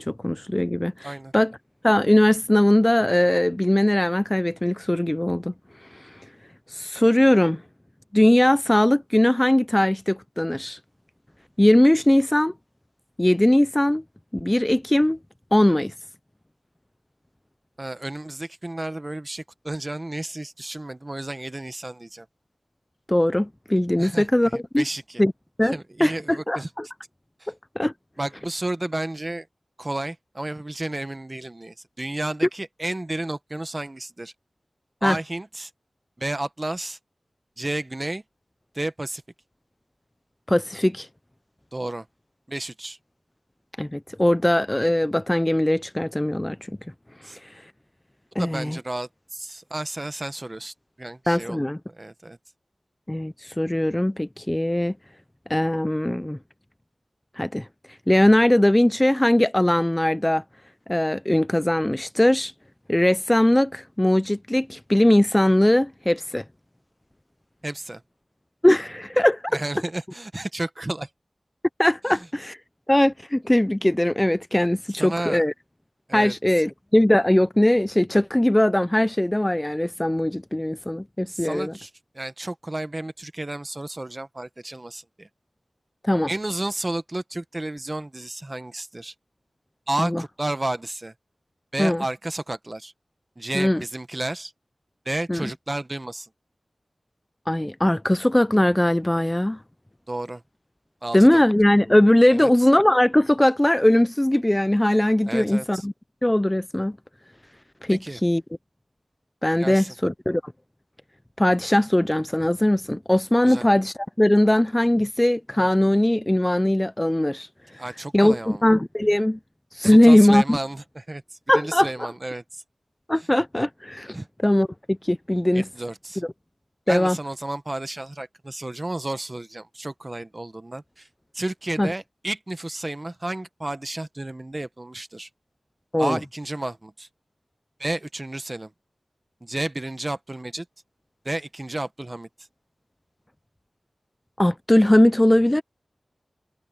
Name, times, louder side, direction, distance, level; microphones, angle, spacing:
voice 1, 0.0-1.6 1.8-5.5 5.9-6.0 6.7-7.6 8.1-10.8 11.6-12.5 13.2-14.0 14.3-15.2 15.5-15.9 23.1-24.8 25.2-25.3 25.6-26.9 27.8-27.9 35.0-35.2 40.5-41.1 43.8-46.8 48.4-48.8 51.3-51.8 53.1-55.0 55.5-56.4 57.4-57.7 58.1-60.4 60.9-62.5 62.9-66.4 68.6-69.4 71.8-72.6 72.9-75.5 76.1-81.7 86.0-86.3 90.0-90.2 91.8-92.0 93.5-93.8 95.3-95.5 97.5-99.6 101.1-105.9 106.2-107.0 107.8-108.4 109.4-110.5 111.4-117.5 118.1-119.4 119.7-120.6 121.5-122.1 123.1-124.2 124.4-125.7 126.2-126.3 126.9-127.2 131.8-131.9 135.9-136.2 144.4-145.6, left 1 dB, 15° left, 0.6 m, -20 dB
voice 2, 17.8-22.3 24.0-25.2 25.6-26.7 27.4-27.5 28.2-29.5 29.8-34.3 35.0-35.7 36.2-37.0 37.6-38.2 38.7-39.2 41.7-42.1 42.5-43.0 47.2-47.4 48.4-52.4 67.6-68.0 69.5-71.1 72.1-72.3 75.0-75.4 76.1-76.3 81.3-81.9 82.1-85.3 86.3-89.1 89.9-91.1 91.7-92.9 93.4-94.5 95.0-96.3 100.1-100.4 101.0-101.4 102.3-102.5 105.3-105.8 107.9-108.2 109.6-109.9 113.4-113.7 117.8-118.7 119.8-121.2 121.5-122.6 123.2-123.3 124.1-124.3 125.5-126.2 126.9-131.1 131.3-135.3 136.0-137.1 137.8-138.7 139.4-140.6 141.2-142.3, right 1 dB, 30° right, 1.2 m, -32 dB
wide cardioid pair, 65°, 0 cm